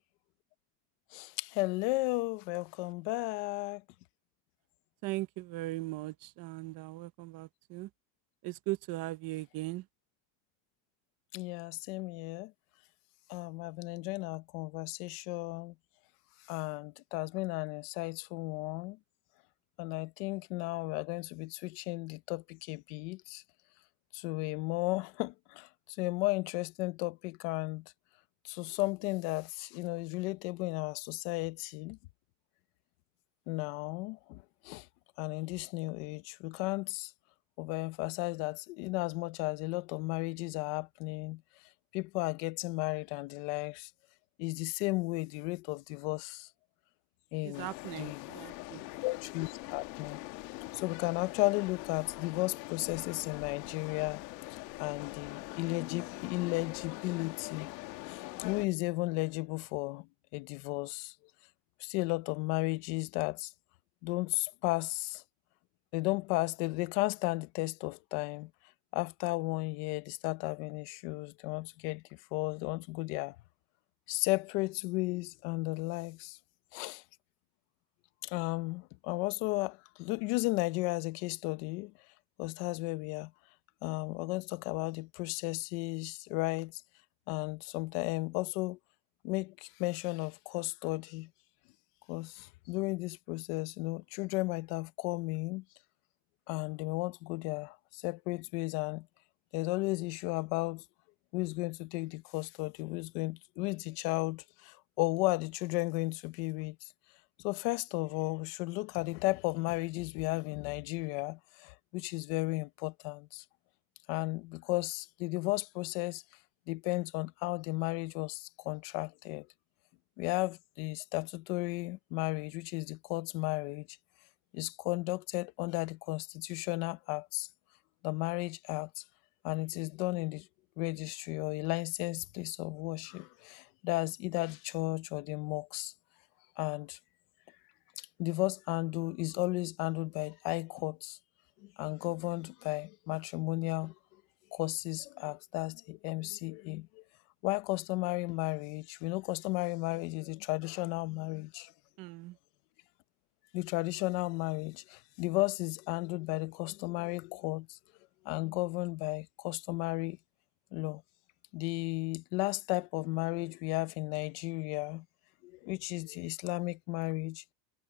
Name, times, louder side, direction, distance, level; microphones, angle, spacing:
voice 1, 1.1-3.8 11.3-12.5 13.3-15.7 16.5-19.0 19.8-23.4 24.1-25.7 26.0-27.8 28.4-32.0 33.5-34.9 35.2-37.1 37.6-41.4 41.9-43.9 44.4-46.5 47.3-47.7 48.0-48.3 49.0-50.2 50.7-54.2 54.8-57.7 58.1-60.1 60.3-61.1 61.8-63.5 64.0-65.2 65.9-68.5 68.9-72.0 72.3-73.4 74.1-76.4 76.7-77.0 78.2-81.9 82.4-83.3 83.8-86.8 87.3-88.8 89.2-91.3 92.1-95.6 96.5-99.1 99.5-100.8 101.3-106.9 107.4-113.4 114.1-116.2 116.7-119.5 120.2-123.9 124.5-127.5 128.0-129.0 129.4-130.5 130.8-135.9 136.6-137.0 138.0-141.2 141.8-143.9 144.5-146.9 147.4-151.7 153.5-157.8 158.2-160.2 160.7-161.0 161.5-165.0 165.4-167.4, left 22 dB, 70° left, 1.2 m, -34 dB
voice 2, 5.0-7.9 8.4-9.8 47.4-48.8 152.0-152.4, right 19 dB, 45° right, 1.0 m, -39 dB
Mall Ambient, 47.5-58.7, left 23 dB, 85° left, 1.7 m, -43 dB
cardioid pair, 170°, 49 cm